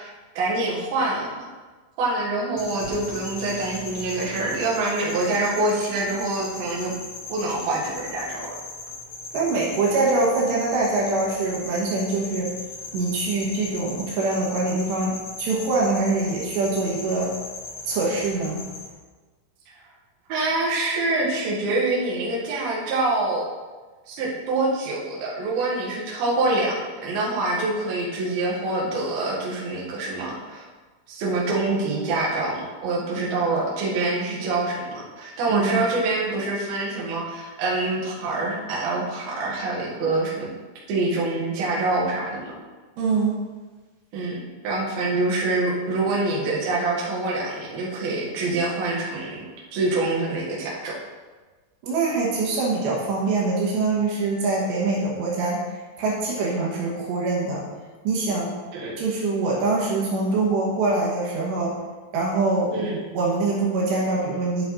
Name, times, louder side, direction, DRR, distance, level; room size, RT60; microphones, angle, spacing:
voice 1, 0.0-1.5 2.0-6.9 7.3-8.5 20.3-23.4 24.1-30.7 31.1-40.5 40.9-42.5 44.1-49.4 49.7-51.0 58.7-58.9 62.7-63.0, right 2 dB, 65° right, -4 dB, 3.3 m, -25 dB
sound 1, 2.6-18.9, left 3 dB, 75° left, 5.2 m, -38 dB
voice 2, 9.3-12.5 12.9-17.4 17.9-18.6 35.5-35.8 43.0-43.4 51.8-55.6 56.0-57.6 58.1-58.5 59.0-61.8 62.1-64.7, right 3 dB, 80° right, -4 dB, 3.4 m, -24 dB
10.5 x 5.7 x 4.2 m, 1.3 s
omnidirectional pair, 5.0 m